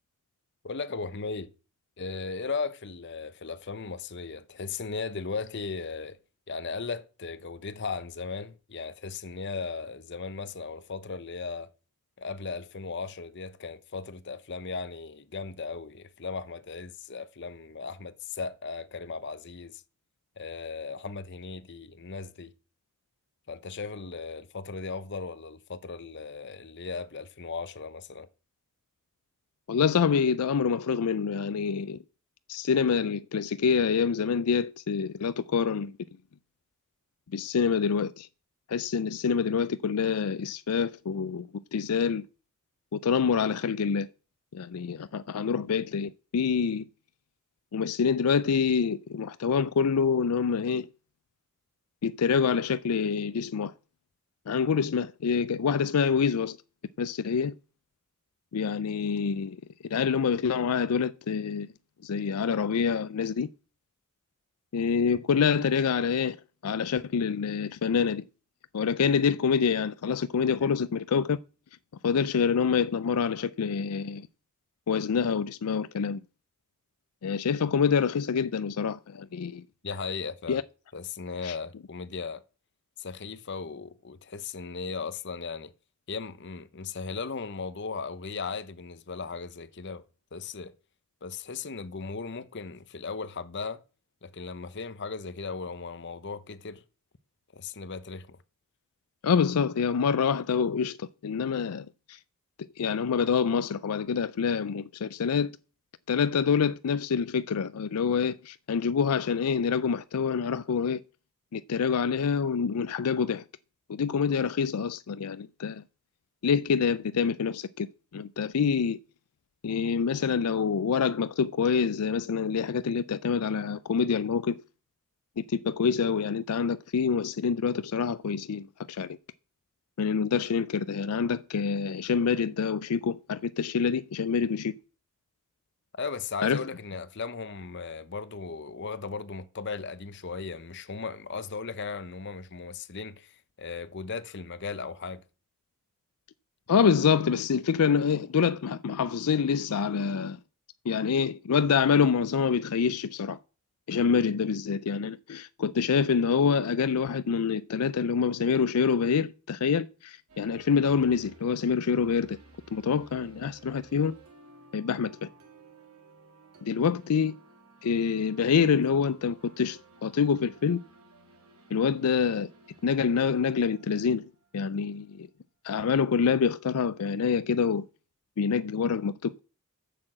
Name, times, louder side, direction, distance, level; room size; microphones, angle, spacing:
voice 1, 0.6-1.5 2.0-6.2 6.5-11.7 12.2-19.8 20.4-22.5 23.5-28.3 70.6-70.7 79.8-80.6 80.9-82.4 83.0-85.7 86.1-90.1 90.3-90.7 91.2-93.8 94.2-96.8 97.5-98.4 136.0-145.2, left 4 dB, 50° left, 0.8 m, -37 dB
voice 2, 29.7-32.0 32.5-35.9 37.3-38.3 38.7-42.2 42.9-44.1 44.5-46.8 47.7-50.9 52.0-53.7 54.5-56.6 57.0-57.5 58.5-59.6 59.8-61.7 62.0-63.5 64.7-66.4 66.6-68.2 68.7-71.4 72.0-74.3 74.9-76.2 77.2-79.6 80.5-80.6 81.4-81.5 99.2-102.2 102.8-105.6 106.1-111.0 111.5-113.4 113.9-115.8 116.4-117.9 118.1-119.0 119.6-124.6 125.4-129.2 130.0-134.8 136.4-136.6 146.7-150.4 150.9-153.4 153.9-162.4 162.7-164.1 164.7-165.1 166.6-167.3 167.8-170.8 171.7-172.5 172.8-174.3 174.5-175.3 175.6-177.9 178.4-179.4, left 6 dB, 85° left, 0.4 m, -26 dB
sound 1, 160.3-175.1, right 2 dB, 80° right, 2.6 m, -56 dB
9.7 x 6.8 x 7.6 m
head